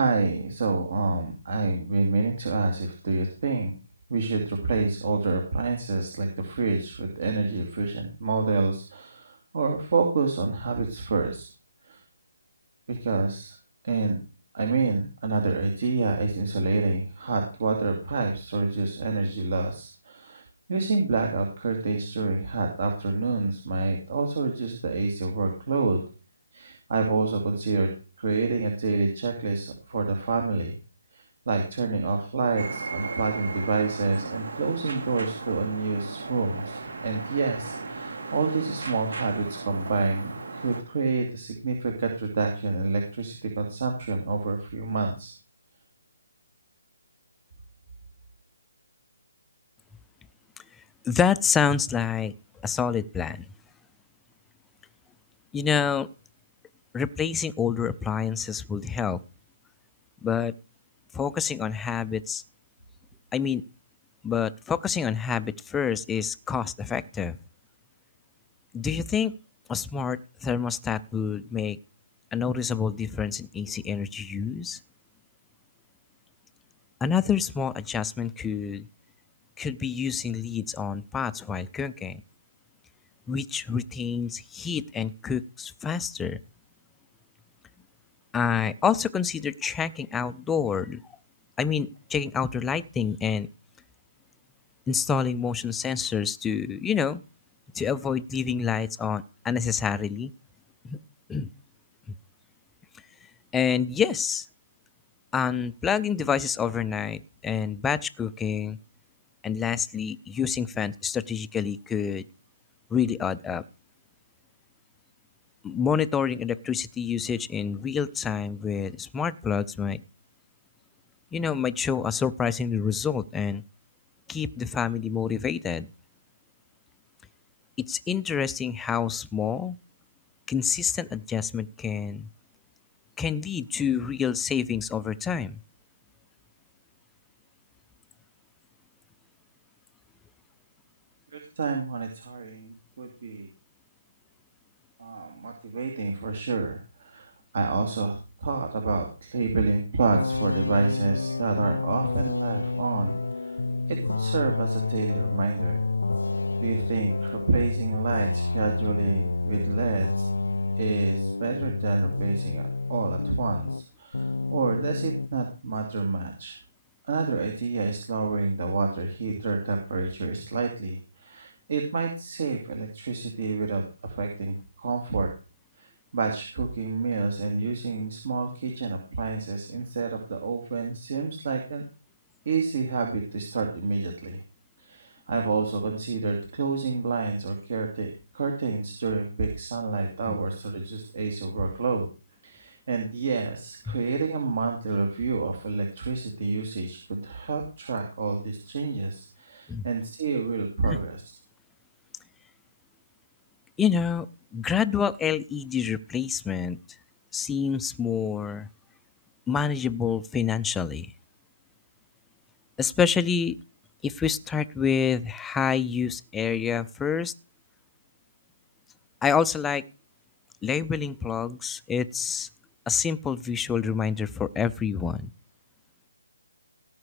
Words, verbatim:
Hi, so um, I've been meaning to ask if do you think we should replace older appliances like the fridge with energy efficient models or focus on habits first? Because, and I mean, another idea is insulating hot water pipes to reduce energy loss. Using blackout curtains during hot afternoons might also reduce the A C workload. I've also considered creating a daily checklist for the family like turning off lights, unplugging devices, and closing doors to unused rooms. And yes, all these small habits combined could create a significant reduction in electricity consumption over a few months. That sounds like a solid plan. You know, replacing older appliances would help, but focusing on habits, I mean, but focusing on habit first is cost effective. Do you think a smart thermostat would make a noticeable difference in A C energy use? Another small adjustment could could be using lids on pots while cooking, which retains heat and cooks faster. I also consider checking outdoor, I mean, checking outdoor lighting and installing motion sensors to, you know, to avoid leaving lights on unnecessarily. And yes, unplugging devices overnight and batch cooking, and lastly, using fans strategically could really add up. Monitoring electricity usage in real time with smart plugs might, you know, might show a surprising result and keep the family motivated. It's interesting how small, consistent adjustment can can lead to real savings over time. Real-time monitoring would be um, motivating for sure. I also thought about labeling plugs for devices that are often left on. It could serve as a daily reminder. Do you think replacing lights gradually with L E Ds is better than replacing it all at once? Or does it not matter much? Another idea is lowering the water heater temperature slightly. It might save electricity without affecting comfort. Batch cooking meals and using small kitchen appliances instead of the oven seems like an easy habit to start immediately. I've also considered closing blinds or curta- curtains during peak sunlight hours to reduce A C workload. And yes, creating a monthly review of electricity usage could help track all these changes and see real progress. You know, gradual L E D replacement seems more manageable financially, especially if we start with high use area first. I also like labeling plugs. It's a simple visual reminder for everyone.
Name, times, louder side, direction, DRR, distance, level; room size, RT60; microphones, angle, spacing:
voice 1, 0.0-3.7 4.1-11.5 11.8-12.0 12.9-13.6 13.8-14.2 14.5-20.4 20.7-26.0 26.5-27.9 28.2-30.8 31.1-45.3 141.3-143.5 145.0-153.6 153.9-155.9 156.6-160.2 160.8-162.6 162.9-166.6 167.0-175.3 175.8-181.8 182.5-184.4 184.8-192.1 192.4-201.2, right 3 dB, 55° right, 3 dB, 2.7 m, -28 dB
sound 1, 32.6-40.8, right 3 dB, 75° right, 3.0 m, -36 dB
voice 2, 51.0-52.3 52.6-53.4 55.5-56.1 56.9-59.2 60.2-60.5 61.1-62.4 63.3-63.6 64.2-67.4 68.7-69.3 69.7-71.8 72.3-74.8 77.0-78.8 79.6-82.2 83.3-86.4 88.3-91.0 91.6-93.5 94.9-97.2 97.7-100.3 100.8-101.0 101.3-101.5 103.5-104.5 105.3-108.8 109.4-112.3 112.9-113.6 115.6-120.0 121.3-123.6 124.3-125.9 127.8-129.8 130.5-132.3 133.2-135.6 190.3-190.4 193.9-194.0 199.7-199.8 200.8-201.0 203.8-204.3 204.5-206.8 207.3-208.7 209.5-211.1 212.8-213.6 214.0-217.3 219.2-219.9 220.6-222.5 222.9-225.3, left 7 dB, 10° left, 15 dB, 0.5 m, -27 dB
sound 2, 150.1-163.9 164.1-165.3, left 3 dB, 85° left, 0.5 m, -29 dB
17.5 x 5.9 x 4.9 m, 0.34 s
hypercardioid pair, 155°, 0 cm